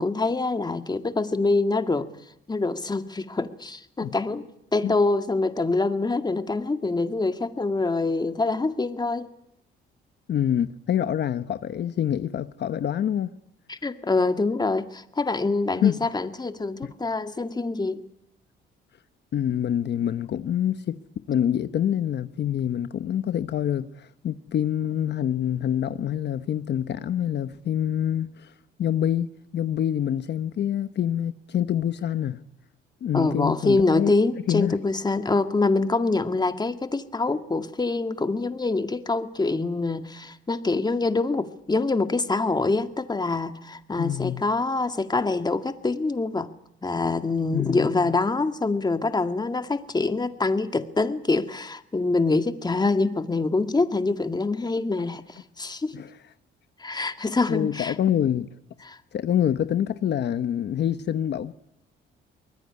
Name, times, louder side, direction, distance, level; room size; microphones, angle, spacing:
voice 1, 0.0-2.1 2.5-9.3 13.7-18.0 33.1-46.5 46.8-55.9 56.8-57.9 58.8-59.0, left 3 dB, 20° left, 2.0 m, -25 dB
voice 2, 10.3-13.3 15.8-16.0 16.8-16.9 19.3-21.0 21.3-28.5 28.8-32.4 33.0-34.1 34.5-34.7 44.0-44.4 47.5-48.1 55.0-55.1 55.9-56.1 57.2-58.5 59.1-61.5, left 10 dB, 60° left, 1.0 m, -26 dB
24.5 x 20.5 x 9.7 m
cardioid pair, 90°, 20 cm